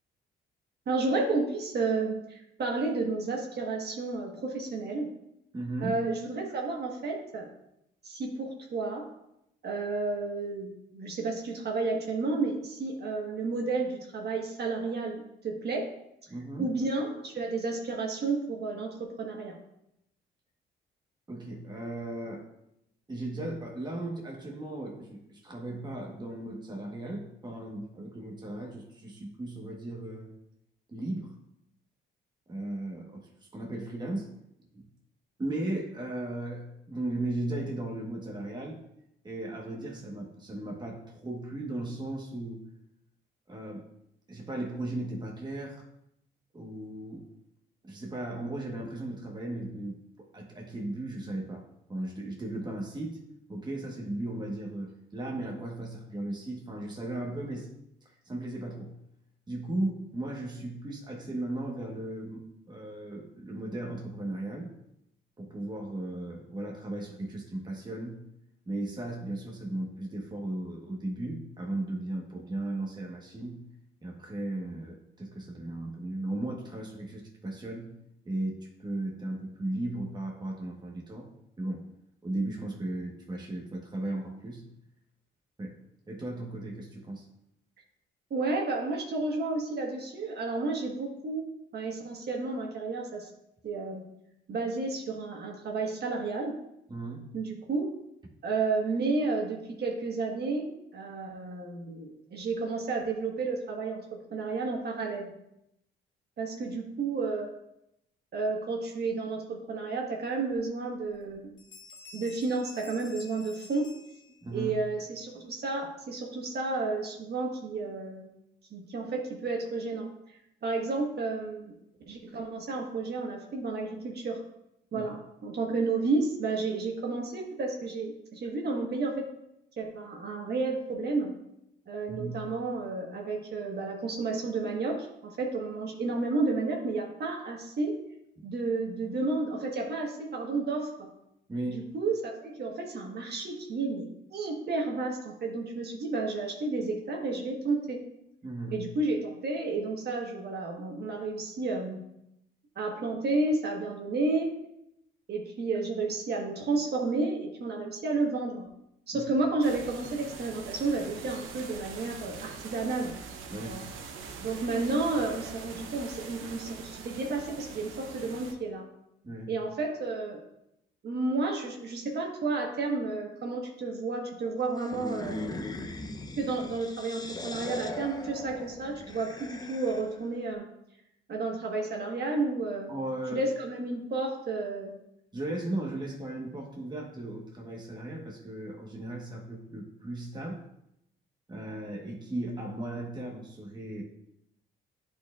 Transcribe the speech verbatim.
Alors, je voudrais qu'on puisse, heu, parler de nos aspirations, heu, professionnelles. Mmh mh. Heu, je voudrais savoir, en fait, si pour toi, heu, je sais pas si tu travailles actuellement, mais si, heu, le modèle du travail salarial te plaît Mmh ou mh. bien tu as des aspirations pour, heu, l'entrepreneuriat? OK, heu, j'ai déjà bah, là, on actuellement, je je travaille pas dans le mode salarial, enfin, avec le mode salarial, je je suis plus, on va dire, heu, libre, heu, ce qu'on appelle freelance. Mais heu, donc mais j'ai déjà été dans le mode salarial et à vrai dire, ça m'a ça ne m'a pas trop plu dans le sens où, heu, je sais pas, les projets n'étaient pas clairs ou je sais pas, en gros, j'avais l'impression de travailler, mais mais à à quel but, je savais pas. Enfin, je je développais un site, OK, ça c'est le but, on va dire, heu, là, mais à quoi va servir le site? Enfin, je savais un peu, mais ç ça me plaisait pas trop. Du coup, moi, je suis plus axé maintenant vers le, heu, le modèle entrepreneurial pour pouvoir, heu, voilà, travailler sur quelque chose qui me passionne. Mais ça, bien sûr, ça demande plus d'efforts au au début, avant de bien pour bien lancer la machine et après, heu, peut-être que ça devient un peu mieux. Mais au moins, tu travailles sur quelque chose qui te passionne et tu peux tu es un peu plus libre par rapport à ton emploi du temps. Mais bon, au début, je pense que tu vas ch tu vas travailler encore plus. Ouais. Et toi, de ton côté, qu'est-ce que tu penses? Ouais, bah, moi, je te rejoins aussi là-dessus. Alors moi, j'ai beaucoup enfin, essentiellement, ma carrière, ça s'est, heu, basé sur un un travail salarial, Mmh mh. du coup. Heu, mais heu, depuis quelques années, hem, j'ai commencé à développer le travail entrepreneurial en parallèle. Parce que du coup, heu heu, quand tu es dans l'entrepreneuriat, tu as quand même besoin de de finances, tu as quand même besoin de fonds Mmh. et heu, c'est surtout ça c'est surtout ça, heu, souvent qui, heu, qui qui en fait, qui peut être gênant. Par exemple, hem, j'ai commencé un projet en Afrique dans l'agriculture. Voilà. D'accord. En tant que novice, bah, j'ai j'ai commencé parce que j'ai j'ai vu dans mon pays, en fait, qu'il y avait un un réel problème, heu, Mmh. notamment, heu, avec, heu, bah, la consommation de manioc. En fait, on mange énormément de manioc, mais il y a pas assez de de demandes. En fait, il y a pas assez, pardon, d'offres. Oui. Du coup, ça fait qu'en fait, c'est un marché qui est mais hyper vaste, en fait. Donc je me suis dit: «Bah, je vais acheter des hectares et je vais tenter» et Mmh. du coup, j'ai tenté et donc ça, je voilà, on on a réussi, hem, à planter, ça a bien donné et puis, heu, j'ai réussi à le transformer et puis on a réussi à le vendre. Sauf que moi, quand j'avais commencé l'expérimentation, j'avais fait un peu de manière, heu, artisanale, Ouais. voilà. Donc maintenant, heu, on s'est rendu compte, on s'est on on s'est on se fait dépasser parce qu'il y a une forte demande qui est là Ouais. et en fait, heu, moi, je je je sais pas toi, à terme, heu, comment tu te vois? Tu te vois vraiment, hem, que dans dans le travail entrepreneurial à terme, que ça, que ça? Tu te vois plus du tout, heu, retourner, heu, bah, dans le travail salarial ou, heu, tu Heu laisses quand même une porte, heu Je laisse non, je laisse quand même une porte ouverte au travail salarial parce que en général, c'est un peu le plus stable, heu et qui, à moyen terme, serait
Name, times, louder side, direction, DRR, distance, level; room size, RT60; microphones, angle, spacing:
voice 1, 0.9-5.1 5.8-7.5 8.0-9.0 9.6-15.8 16.6-19.5 88.3-91.5 91.7-93.3 93.6-94.0 94.5-96.5 97.3-97.9 98.4-105.3 106.4-107.5 108.3-111.5 112.1-113.8 114.5-118.3 118.7-120.1 120.6-121.7 122.1-124.4 124.9-125.2 125.4-129.2 129.8-131.3 131.9-137.9 138.4-141.1 141.7-144.1 144.3-148.0 148.7-152.0 152.7-154.5 155.3-158.7 159.1-163.2 163.6-163.9 164.4-168.8 169.5-170.4 171.0-175.5 176.4-180.7 181.3-182.9 183.3-184.9, right 3 dB, 55° right, 0 dB, 1.4 m, -31 dB
voice 2, 5.5-5.9 16.3-16.7 21.3-22.5 23.1-30.3 30.9-31.3 32.5-34.3 34.7-34.9 35.4-38.8 39.2-42.6 43.5-43.9 44.3-45.8 46.5-47.2 47.9-50.0 50.3-53.2 53.5-57.7 58.2-58.9 59.5-64.7 65.4-68.2 68.7-73.6 74.0-77.9 78.2-81.3 81.6-81.9 82.2-84.6 85.6-85.8 86.1-87.3 96.9-97.3 114.4-114.7 124.9-125.1 132.1-132.4 138.4-138.5 141.5-141.9 148.4-148.8 159.1-159.3 163.5-163.8 169.2-169.5 182.9-183.4 185.3-190.6 191.5-194.0, right 1 dB, 20° right, -1 dB, 1.2 m, -36 dB
Bell, 110.5-110.6 111.1-111.3 111.6-114.7, left 4 dB, 70° left, 1.7 m, -51 dB
sound 1, 159.6-168.5, right 5 dB, 90° right, 0.8 m, -44 dB
sound 2, 174.8-180.2, left 2 dB, 20° left, 0.6 m, -39 dB
10.0 x 4.4 x 2.4 m, 0.80 s
cardioid pair, 90°, 20 cm